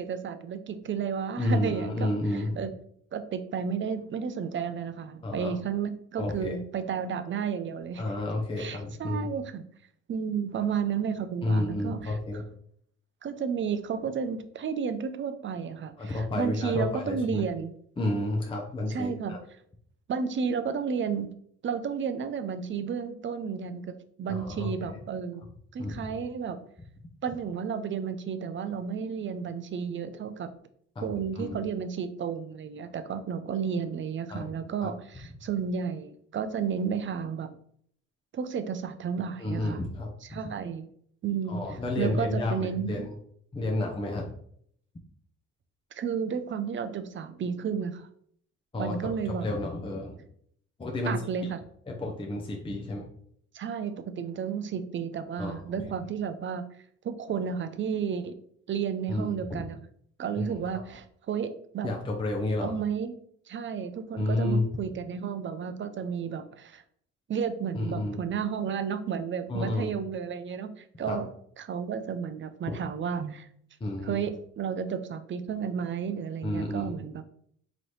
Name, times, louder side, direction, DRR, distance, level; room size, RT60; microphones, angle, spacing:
voice 1, 0.0-2.1 2.6-2.7 3.1-8.1 8.6-9.6 10.1-12.2 13.2-17.7 18.9-19.3 20.1-21.3 21.6-25.4 25.7-26.6 27.2-30.5 31.0-37.5 38.3-39.8 40.3-40.9 41.2-41.6 42.0-43.1 45.9-48.1 48.8-49.4 51.1-51.6 53.5-56.6 57.0-58.4 58.7-59.8 60.2-61.9 62.6-63.2 63.5-66.8 67.3-71.3 71.6-73.5 74.0-77.2, right 7 dB, 40° right, 10 dB, 0.5 m, -32 dB
voice 2, 1.4-2.5 5.2-5.5 6.2-6.6 8.0-9.3 11.4-12.4 16.0-17.4 18.0-19.4 24.3-25.0 25.8-26.2 31.0-31.1 31.4-31.6 34.3-34.5 34.8-34.9 39.4-40.4 41.5-43.1 43.5-44.3 48.7-50.2 50.8-51.1 51.9-53.1 55.4-55.6 59.1-59.6 60.4-60.5 61.8-62.7 64.2-64.6 67.7-68.2 69.5-69.9 71.0-71.2 72.7-72.8 73.8-74.2 76.4-76.9, left 2 dB, 15° left, 1 dB, 0.6 m, -31 dB
4.0 x 3.0 x 3.2 m, 0.64 s
cardioid pair, 90°, 30 cm